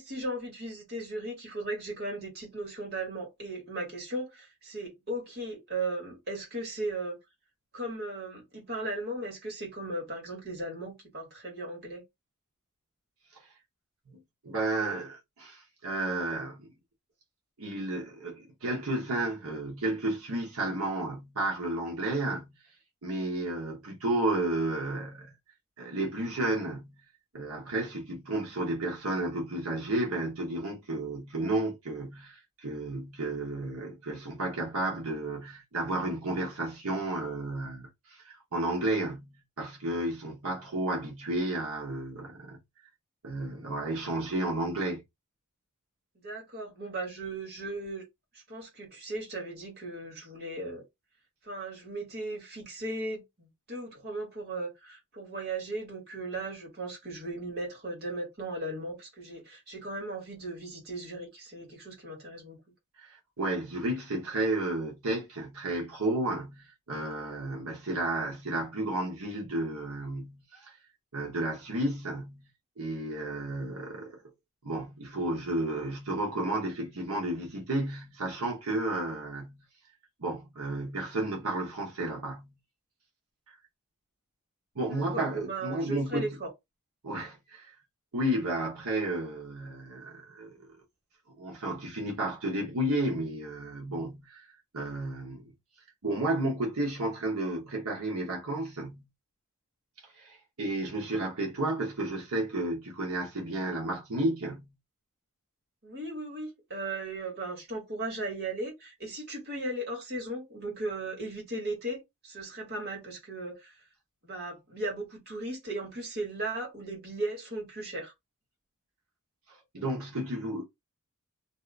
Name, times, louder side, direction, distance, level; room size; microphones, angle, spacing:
voice 1, 0.0-7.2 7.7-12.0 46.2-48.0 48.3-50.8 51.4-62.6 84.9-86.5 105.8-113.8 114.2-118.1, right 2 dB, 45° right, 1.6 m, -37 dB
voice 2, 14.4-16.7 17.6-22.6 23.0-25.3 25.8-27.0 27.3-42.6 43.2-45.0 63.0-70.8 71.1-72.5 72.8-74.2 74.6-79.6 80.2-82.5 83.5-83.6 84.7-86.4 87.0-87.7 88.1-90.7 91.3-94.5 94.7-95.5 96.0-99.0 100.2-104.7 119.7-120.6, right 1 dB, 70° right, 1.0 m, -32 dB
2.6 x 2.4 x 3.3 m
head